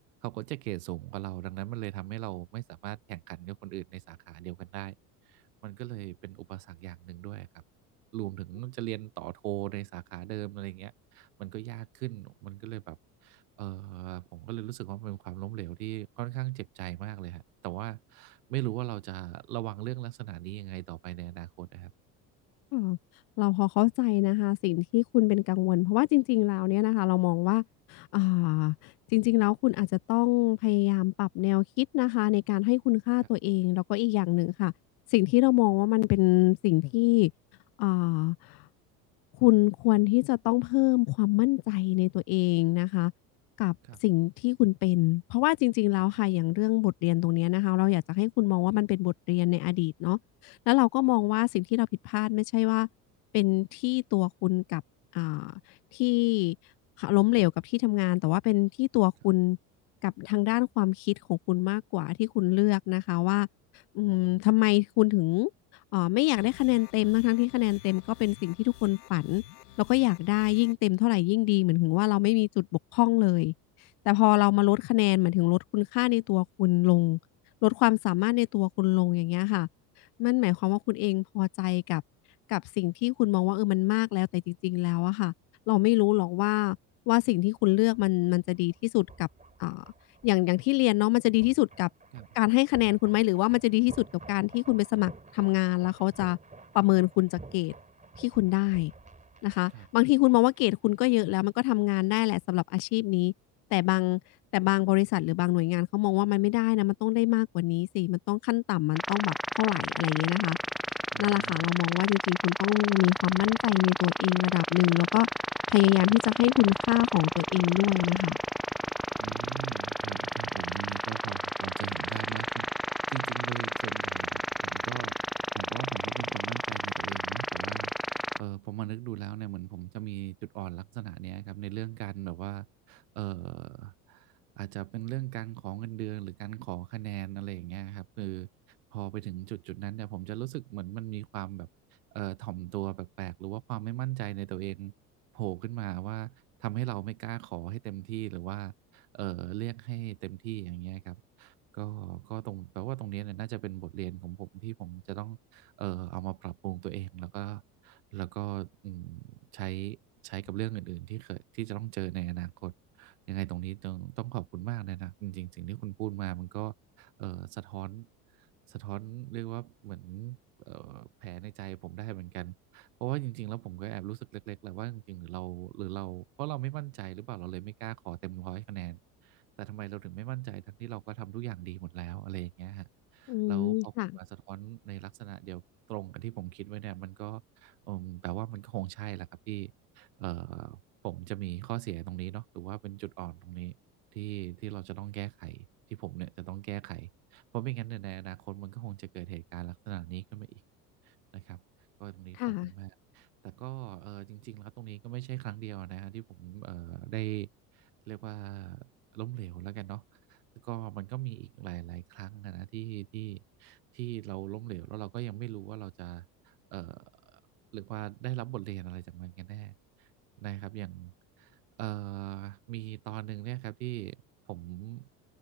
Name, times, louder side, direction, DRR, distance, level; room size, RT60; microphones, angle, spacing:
voice 1, 0.2-5.0 5.3-7.5 8.1-13.0 13.2-21.9 43.9-44.0 64.0-64.4 92.1-92.3 99.7-99.9 111.1-111.7 119.2-125.2 125.5-138.5 138.9-141.7 142.1-144.9 145.3-146.3 146.6-160.0 160.2-168.1 168.7-170.4 170.7-182.9 183.1-185.6 185.9-190.8 191.0-193.8 194.1-195.6 195.9-200.6 201.1-201.6 202.0-207.5 208.1-210.0 210.3-210.4 210.6-217.1 217.3-217.4 217.7-219.7 220.0-220.1 220.4-221.1 221.4-221.5 221.8-224.2 224.5-225.1, right 17 dB, 85° right, 0.9 m, -38 dB
voice 2, 23.4-27.6 27.9-28.7 29.1-34.7 35.1-37.3 37.8-38.4 39.4-43.1 43.6-43.8 44.0-50.2 50.4-52.9 53.3-54.8 55.1-55.5 55.9-56.6 57.0-59.6 60.0-63.5 63.9-65.5 65.9-69.4 69.8-72.7 72.9-73.5 74.1-77.2 77.6-79.7 80.2-82.0 82.5-85.3 85.7-86.8 87.1-89.3 89.6-89.8 90.2-91.9 92.4-96.4 96.7-97.7 98.2-98.9 99.4-103.3 103.7-104.2 104.5-110.6 111.2-115.3 115.7-118.4 183.3-184.1 202.4-202.7, left 25 dB, 55° left, 0.6 m, -25 dB
sound 1, 66.4-70.7, left 16 dB, 85° left, 1.5 m, -49 dB
sound 2, 87.6-101.4 101.6-101.8, right 3 dB, 15° right, 3.6 m, -51 dB
sound 3, 109.0-128.4, equal, ahead, 0.4 m, -33 dB
open air
hypercardioid pair, 75°, 46 cm